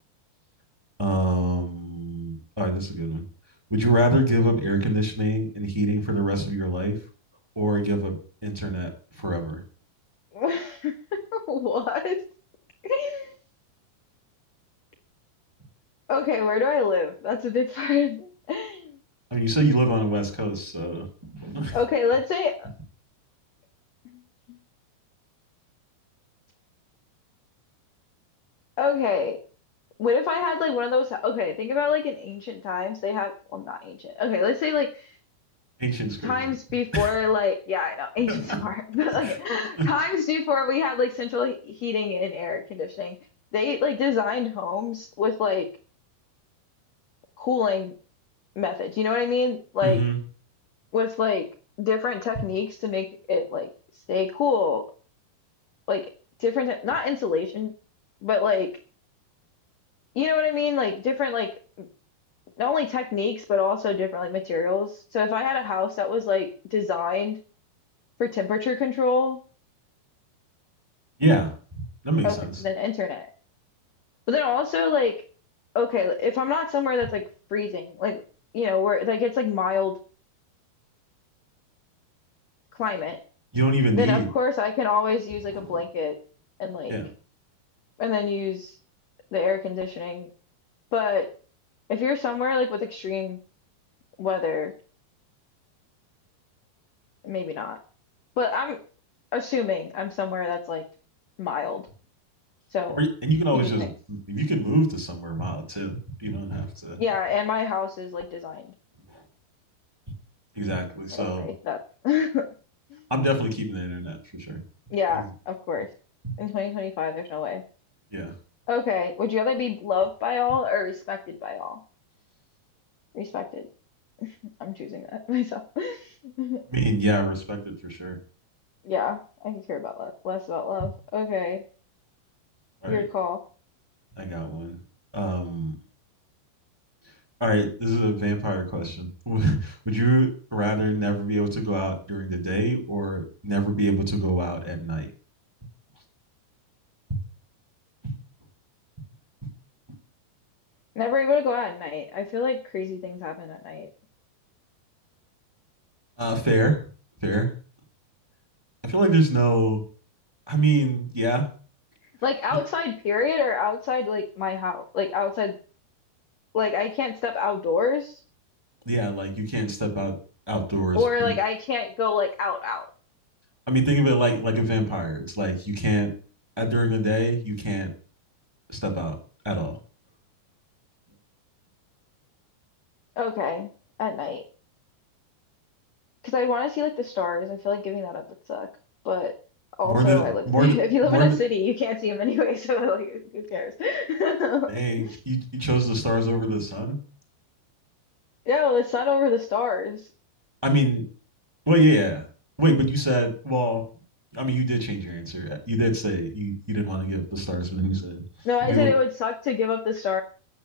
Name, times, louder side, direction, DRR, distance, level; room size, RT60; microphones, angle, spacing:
voice 1, 1.0-3.2 3.7-7.0 7.6-8.9 9.2-9.6 19.3-21.8 35.8-36.4 36.9-37.1 38.3-38.6 39.2-39.4 39.8-39.9 49.8-50.2 71.2-72.5 83.5-84.3 85.5-85.8 86.9-87.1 102.9-107.0 110.6-111.5 113.1-114.6 115.1-115.2 116.2-116.3 118.1-118.3 126.7-128.2 132.8-133.0 134.2-134.8 135.1-135.8 137.4-145.1 148.0-148.1 156.2-156.8 157.2-157.5 158.8-159.8 160.5-161.5 168.8-170.2 170.5-171.3 173.7-176.1 176.6-177.9 178.7-179.2 179.4-179.8 189.8-191.4 194.7-197.0 200.6-201.0 201.7-202.2 202.6-203.9 204.3-208.2 208.6-208.9, right 1 dB, 5° right, 3 dB, 2.6 m, -24 dB
voice 2, 10.3-12.2 12.8-13.3 16.1-19.0 21.7-22.7 28.8-29.4 30.0-35.2 36.2-43.2 43.5-45.7 47.4-47.9 48.6-50.0 50.9-51.5 51.8-53.7 54.1-54.8 55.9-56.1 56.4-57.7 58.2-58.7 60.1-61.5 61.8-61.9 62.6-67.4 68.2-69.4 72.2-73.3 74.3-75.2 75.7-77.2 77.5-78.2 78.5-79.9 82.8-83.2 83.9-86.1 86.6-87.0 88.0-88.7 89.3-90.3 90.9-91.3 91.9-93.4 94.2-94.7 97.2-97.8 98.4-98.8 99.3-100.8 101.4-101.8 102.7-103.0 103.5-103.9 107.0-108.7 111.1-112.5 112.9-113.0 114.9-115.9 116.4-117.6 118.7-121.8 123.1-123.6 124.2-124.3 124.6-126.6 128.8-131.6 132.9-133.4 151.0-153.9 162.2-165.5 166.5-168.2 170.9-172.8 183.2-183.7 184.0-184.4 186.2-188.7 189.0-189.3 189.8-195.2 198.5-200.1 208.4-210.2, left 6 dB, 70° left, 7 dB, 1.6 m, -26 dB
15.5 x 7.0 x 8.0 m, 0.39 s
omnidirectional pair, 4.7 m